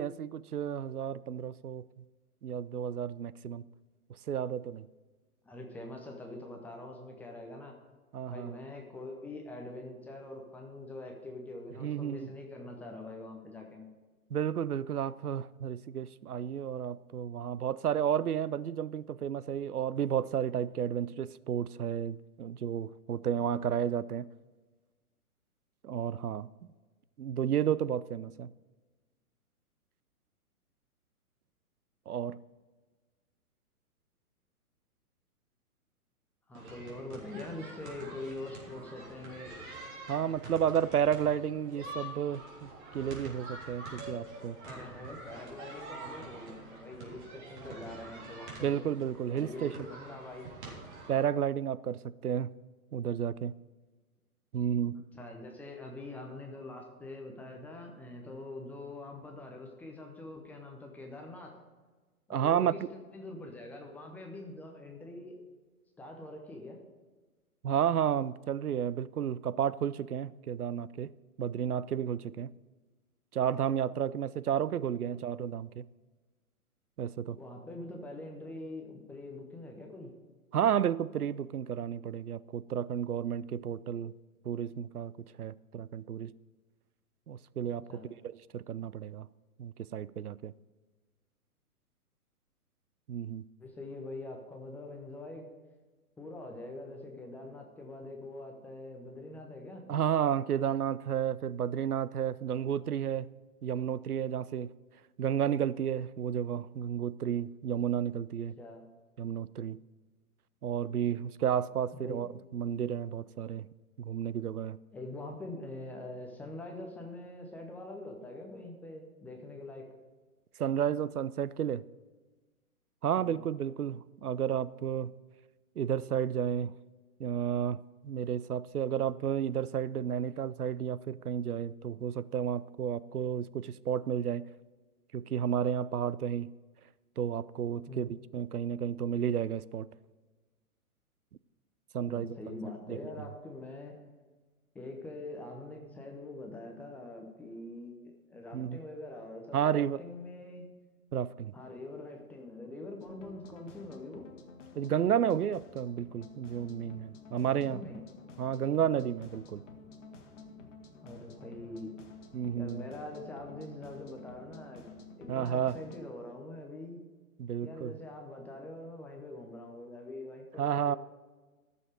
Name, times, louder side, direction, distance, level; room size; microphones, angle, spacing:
voice 1, 0.0-1.9 2.4-3.6 4.3-4.9 8.1-8.6 11.8-12.3 14.3-24.3 25.8-26.5 27.2-28.5 32.1-32.4 40.1-44.6 48.6-49.8 51.1-52.5 52.9-53.5 54.5-55.0 62.3-62.7 67.6-71.1 71.4-72.5 73.3-75.9 77.0-77.4 80.5-84.1 84.4-85.1 85.4-86.3 87.3-87.8 88.5-89.3 89.6-90.5 93.1-93.4 99.9-103.3 103.6-104.7 105.2-108.5 109.2-109.8 110.6-113.7 114.0-114.8 120.6-121.8 123.0-125.1 125.8-126.7 127.2-134.5 135.1-136.5 137.2-139.9 141.9-142.4 142.9-143.0 148.5-148.8 149.5-150.0 151.1-151.5 154.8-157.8 158.4-159.7 162.3-162.8 165.3-165.8 167.4-168.0 170.6-171.0, right 9 dB, 90° right, 0.5 m, -32 dB
voice 2, 5.4-7.8 8.3-13.9 36.5-39.5 44.7-48.7 49.3-50.5 55.1-61.5 62.3-65.4 66.0-66.8 75.0-75.2 77.4-80.1 87.9-88.1 93.6-95.4 96.2-99.8 108.6-108.8 111.9-112.3 114.9-119.9 123.2-123.4 137.9-138.0 142.1-143.9 144.7-150.6 151.5-154.3 157.4-158.0 161.0-161.9 162.6-164.8 165.1-167.0 167.6-171.0, left 2 dB, 5° left, 0.6 m, -44 dB
sound 1, 36.5-51.2, right 2 dB, 50° right, 3.5 m, -46 dB
sound 2, 153.0-166.1, left 4 dB, 55° left, 1.6 m, -51 dB
14.0 x 6.8 x 5.1 m
figure-of-eight pair, 125°, 44 cm